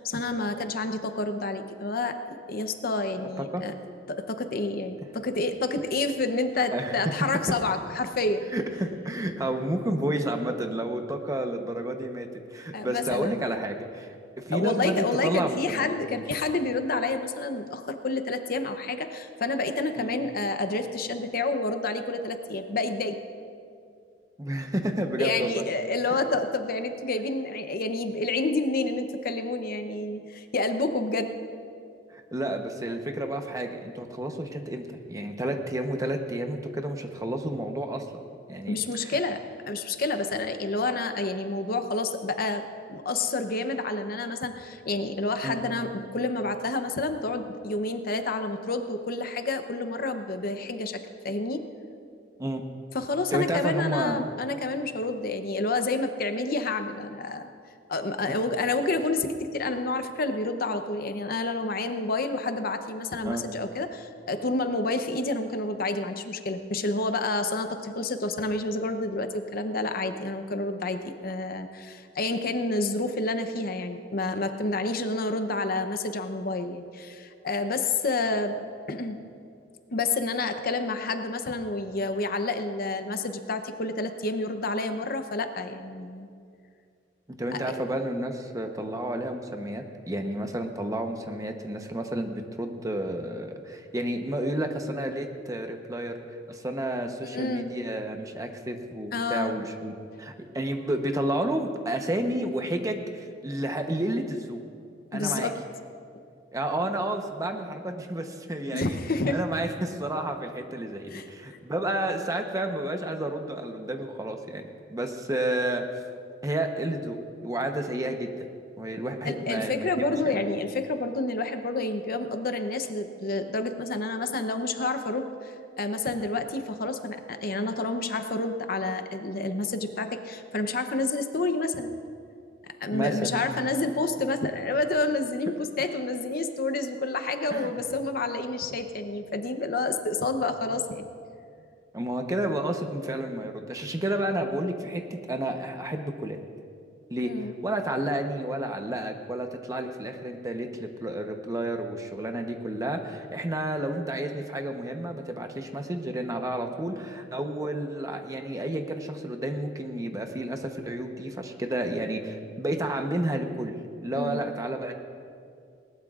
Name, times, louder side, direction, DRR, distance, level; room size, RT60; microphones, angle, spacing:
voice 1, 0.0-3.7 4.1-8.5 12.7-13.5 14.5-23.2 25.2-31.3 38.7-42.6 42.9-51.6 52.9-57.5 57.9-78.6 78.9-79.2 79.9-86.3 87.5-87.8 97.2-97.7 99.1-99.6 105.1-105.6 108.7-109.4 111.1-111.3 119.2-131.9 132.8-141.0 147.2-147.5 156.8-157.0 164.1-164.5, left 3 dB, 55° left, 8 dB, 0.8 m, -29 dB
voice 2, 3.2-3.6 6.7-7.4 8.5-16.0 20.0-20.1 24.4-25.6 26.1-26.2 32.1-38.2 38.5-39.2 45.4-45.6 52.4-52.6 53.3-54.2 63.2-63.4 87.3-96.2 96.5-104.6 105.1-105.5 106.5-109.0 109.3-115.9 116.4-118.4 118.8-120.4 132.9-133.5 137.5-137.7 141.9-146.4 147.1-147.3 147.6-163.8 164.0-164.9, right 1 dB, 20° right, 5 dB, 0.9 m, -31 dB
20.0 x 18.5 x 2.5 m, 2.3 s
head